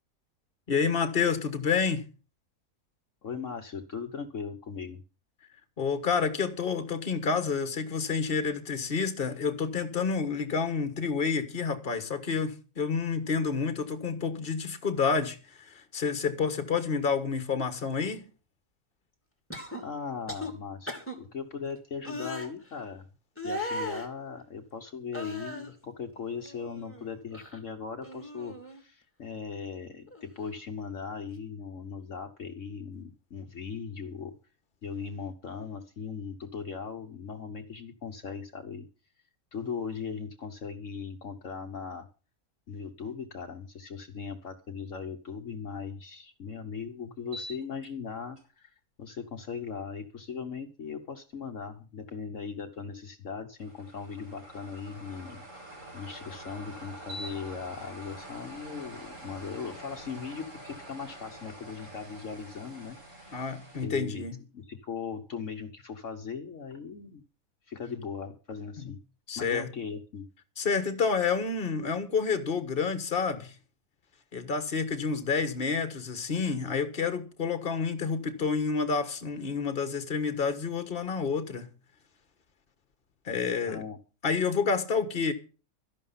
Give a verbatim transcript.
E aí, Matheus, tudo bem? Oi, Márcio, tudo tranquilo comigo? Ô, cara, aqui eu tô, tô aqui em casa, eu sei que você é engenheiro eletricista, eu tô tentando ligar um three-way aqui, rapaz, só que eu, eu não entendo muito, eu tô com um pouco de dificuldade. Você você po- você pode me dar alguma informação aí? Ah, Márcio, o que eu puder te ajudar aí, cara, te auxiliar, eu posso ver aí. Qualquer coisa, se eu não puder te responder agora, eu posso é, depois te mandar aí no, no Zap aí um, um vídeo de alguém montando, assim, um tutorial. Normalmente a gente consegue, sabe? Tudo hoje a gente consegue encontrar na, no YouTube, cara. Não sei se você tem a prática de usar o YouTube, mas, meu amigo, o que você imaginar, você consegue lá. E possivelmente eu posso te mandar, dependendo aí da tua necessidade. Se eu encontrar um vídeo bacana aí de, de instrução de como fazer a, a ligação, eu mando. Eu falo assim vídeo porque fica mais fácil, né? Quando a gente tá visualizando, né? Ah, E, entendi. e se for tu mesmo que for fazer, aí fica de boa fazendo assim. Mas é o Certo. quê? Certo, então, é um, é um corredor grande, sabe? Ele está a cerca de uns dez metros, assim. Aí eu quero colocar um interruptor em uma das, em uma das extremidades e o outro lá na outra. Então, Aí eu vou gastar o quê?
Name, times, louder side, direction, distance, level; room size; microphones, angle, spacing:
voice 1, 0.7-2.0 5.8-18.2 63.3-64.4 68.8-68.9 69.3-69.7 70.6-73.5 74.3-81.7 83.2-83.8 84.2-85.3, left 5 dB, 40° left, 1.6 m, -29 dB
voice 2, 3.2-5.0 19.8-23.0 23.4-34.3 34.8-38.9 39.5-42.1 42.7-63.5 63.8-64.2 64.5-67.2 67.6-69.0 69.4-70.2 83.6-84.0, left 6 dB, 60° left, 1.5 m, -39 dB
sound 1, 19.5-19.8 20.3-20.5 20.9-21.2 22.1-22.5 23.4-24.1 25.1-25.7 26.2-27.1 27.3-27.6 28.0-28.8 30.1-30.3, left 1 dB, 10° left, 2.3 m, -37 dB
sound 2, 47.3-47.9 48.4-48.5 53.6-63.9, right 1 dB, 60° right, 6.1 m, -45 dB
13.0 x 11.0 x 5.7 m
omnidirectional pair, 1.5 m